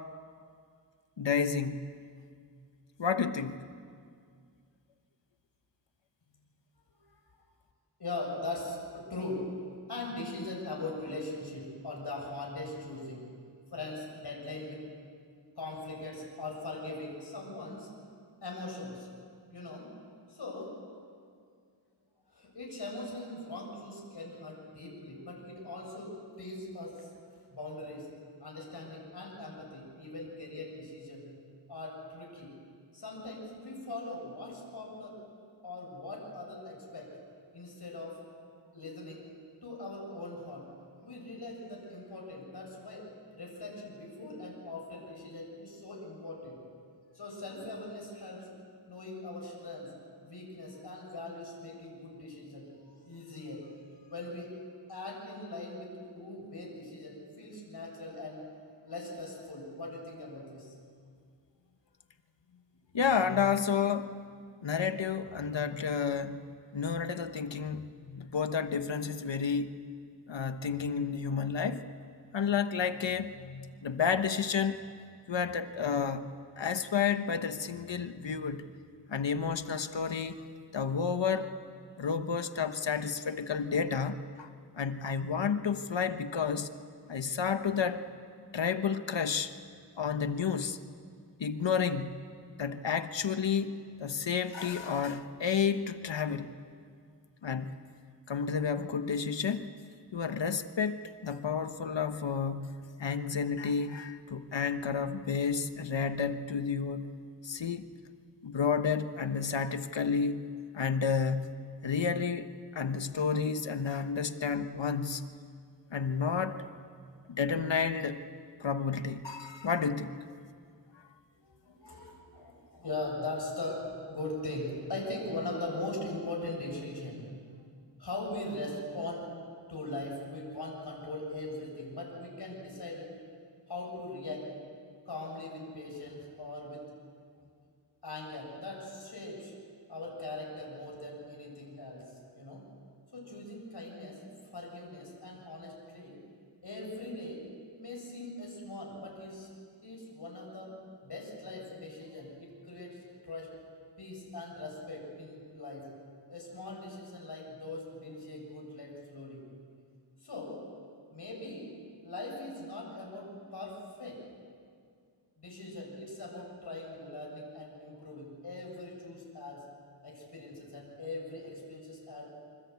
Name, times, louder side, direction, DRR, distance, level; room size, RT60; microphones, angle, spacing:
voice 1, 1.2-1.9 3.0-3.6 62.9-64.1 64.6-66.4 66.7-69.8 70.3-71.8 72.3-74.8 75.3-76.3 76.6-78.7 79.1-80.4 80.7-81.5 82.0-84.5 84.8-86.7 87.1-88.0 88.5-89.5 90.0-90.8 91.4-92.2 92.6-96.5 97.4-97.7 98.3-99.7 100.1-107.1 107.4-107.8 108.4-110.4 110.7-111.5 111.8-115.2 115.9-116.6 117.3-118.2 118.6-120.1, left 6 dB, 80° left, 9 dB, 1.2 m, -31 dB
voice 2, 8.0-9.5 9.9-13.2 13.7-14.8 15.6-17.9 18.4-19.1 19.5-19.9 20.3-20.8 22.3-27.1 27.5-28.1 28.4-31.2 31.7-32.5 32.9-35.2 35.6-37.1 37.5-38.2 38.7-39.2 39.6-40.7 41.0-43.0 43.3-46.6 47.1-48.5 48.9-49.9 50.2-53.7 54.0-54.5 54.9-58.5 58.8-60.7 121.3-127.3 128.0-129.3 129.7-133.1 133.7-134.5 135.1-136.9 138.0-139.5 139.9-142.0 142.3-142.6 143.1-144.2 144.5-146.2 146.6-147.5 147.8-149.5 149.8-150.8 151.0-153.5 154.0-155.9 156.3-159.4 160.2-160.7 161.1-161.7 162.0-164.2 165.4-169.7 170.0-172.2, left 2 dB, 65° left, -2 dB, 7.5 m, -41 dB
28.0 x 25.5 x 8.3 m, 2.1 s
wide cardioid pair, 95°, 43 cm